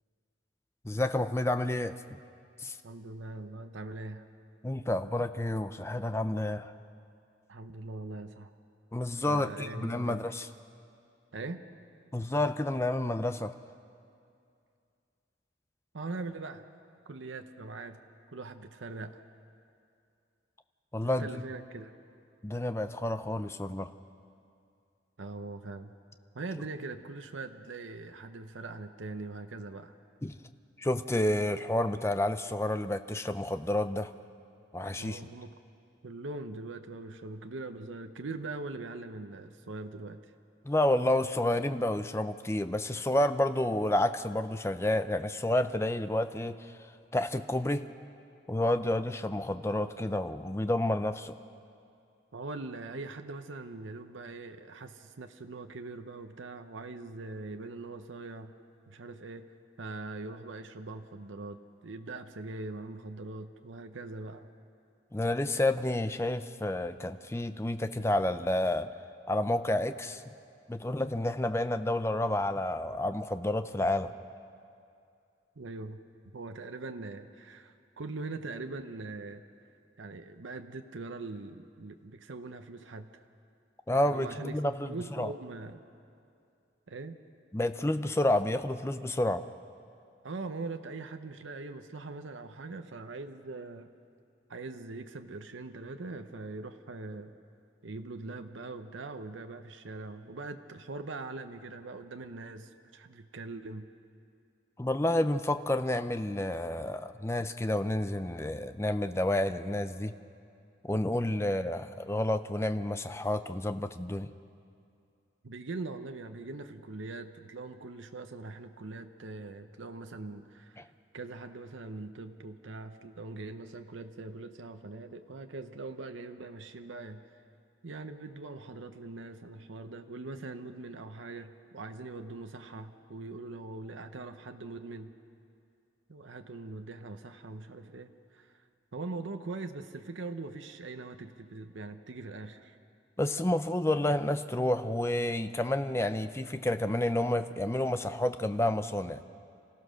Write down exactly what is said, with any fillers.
ازيك يا ابو حميد عامل ايه؟ الحمد لله والله، انت عامل ايه؟ انت اخبارك ايه وصحتك عامله ايه؟ الحمد لله والله يا صاحبي. مش انت ظاهر كده ايه من ايام الدنيا؟ المدرسه. ايه؟ مش ظاهر كده من ايام المدرسه. اه، نعمل ايه بقى؟ كليات وجامعات، كل واحد بيتفرق. والله انت اللي الد- فينك كده؟ الدنيا بقت خرا خالص والله. اه، هو فعلا. ما هي الدنيا كده، كل شويه تلاقي حد بيتفرق عن التاني وهكذا بقى. شفت الحوار بتاع العيال الصغيره اللي بقت تشرب مخدرات ده اه، وحشيش. هم كلهم دلوقتي بقى بيشربوا، الكبير قبل الصغير، الكبير بقى هو اللي بيعلم الصغير دلوقتي. لا والله الصغيرين بقوا يشربوا كتير، بس الصغير برضو العكس برضو شغال، يعني الصغير تلاقيه دلوقتي ايه تحت الكوبري ويقعد يقعد يشرب مخدرات كده وبيدمر نفسه. فهو ال- اي حد مثلا يا دوب بقى ايه، حاسس نفسه ان هو كبر بقى وبتاع، وعايز يبان ان هو صايع، مش عارف ايه، فيروح بقى يشرب بقى مخدرات، يبدأ بسجاير وبعدين مخدرات وهكذا بقى. ده انا لسه يا ابني شايف آه، كان في تويتة كده على ال- آه، على موقع اكس بتقول لك ان احنا بقينا الدولة الرابعة على على المخدرات في العالم. ايوه، هو تقريبا آه، كله هنا تقريبا آه، يعني بقت دي التجارة اللي بيكسبوا منها فلوس حتى. اه او عشان بيكسبوا منها يكسبوا فلوس فلوس او بسرعة. هم ايه. بقت فلوس بسرعة، بياخدوا فلوس بسرعة. اه، ما هو دلوقتي اي حد مش لاقي اي مصلحة مثلا او حاجة، فعايز عايز يكسب قرشين ثلاثة، فيروح آه، يجيب له دولاب بقى وبتاع ويبيع بقى في الشارع، وبقت الحوار بقى عالمي كده بقى قدام الناس، مفيش حد بيتكلم. والله بنفكر نعمل آه، ناس كده وننزل آه، نعمل دواعي للناس دي ونقول آه، غلط ونعمل مصحات ونظبط الدنيا. بيجي لنا والله، يعني بيجي لنا في الكليات، بتلاقيهم كل شوية أصلا رايحين الكليات، آه، تلاقيهم مثلا كذا حد مثلا من طب وبتاع، تلاقيهم جايين مثلا كليات زي كليات سياحة وفنادق وهكذا، تلاقيهم بقى جايين بقى ماشيين بقى، يعني بيدوا بقى محاضرات للناس عن الحوار ده، واللي مثلا مدمن أو حاجة وعايزين يودوه مصحة، ويقولوا لو لا هتعرف حد مدمن هاتوا نوديه احنا مصحة ومش عارف ايه. هو الموضوع كويس، بس الفكرة برضه مفيش أي نواتج بت- يعني بتيجي في الآخر. بس المفروض والله الناس تروح، وكمان يعني في فكرة كمان ان هم يعملوا مصحات جنبها مصانع.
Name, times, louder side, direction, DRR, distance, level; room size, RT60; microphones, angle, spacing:
voice 1, 0.8-1.9 2.6-2.8 4.6-6.7 8.9-10.5 12.1-13.5 20.9-21.3 22.4-23.9 30.2-30.4 30.8-34.1 34.7-35.2 40.6-46.6 47.1-47.9 48.5-51.3 65.1-68.9 69.3-70.2 70.7-74.1 83.9-85.3 87.5-89.4 104.8-110.1 110.8-114.3 143.2-149.2, left 1 dB, 15° left, 10 dB, 0.5 m, -30 dB
voice 2, 2.8-4.3 7.5-8.5 9.2-10.3 11.3-11.6 15.9-16.6 17.1-18.0 18.3-19.2 21.0-21.9 25.2-25.9 26.3-29.9 34.9-35.5 36.0-40.3 52.3-58.5 58.9-59.5 59.8-64.5 75.6-76.0 76.3-79.4 80.0-83.2 84.0-85.8 86.9-87.2 90.2-93.9 94.5-97.4 97.8-103.9 115.4-127.2 127.8-135.1 136.1-138.6 138.9-142.8, right 3 dB, 85° right, 7 dB, 0.8 m, -42 dB
27.0 x 15.5 x 6.4 m, 2.5 s
head